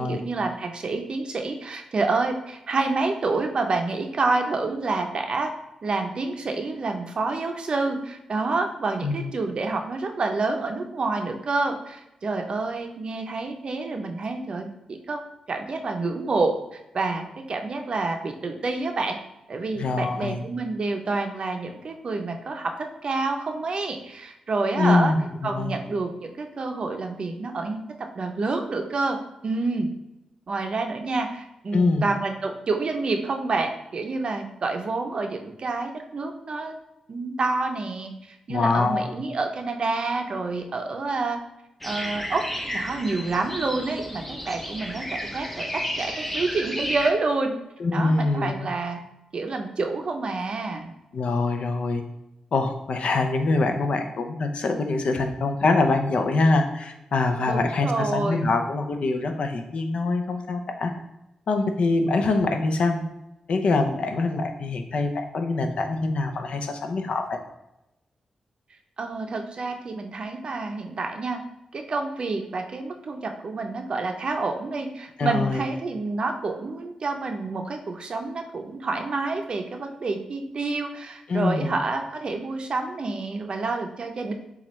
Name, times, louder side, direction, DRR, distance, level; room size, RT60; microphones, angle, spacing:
voice 1, 0.0-5.5 5.8-15.2 15.5-16.6 16.9-19.2 19.5-25.1 25.4-27.8 28.1-29.2 29.4-29.9 30.5-36.7 37.1-41.4 41.8-42.5 42.7-45.0 45.3-47.5 47.9-49.0 49.3-50.9 57.5-58.5 69.0-71.4 71.7-84.3, right 3 dB, 50° right, 4 dB, 0.6 m, -28 dB
voice 2, 19.8-20.4 24.7-25.8 31.7-32.1 38.5-39.1 47.8-48.7 51.1-52.0 52.5-60.9 61.5-63.1 63.5-67.4 75.2-75.6 81.3-81.7, left 3 dB, 65° left, 6 dB, 0.5 m, -24 dB
sound 1, 41.8-47.1, equal, 5° left, 0.5 m, -32 dB
7.1 x 2.4 x 3.1 m, 0.88 s
wide cardioid pair, 105°, 2 cm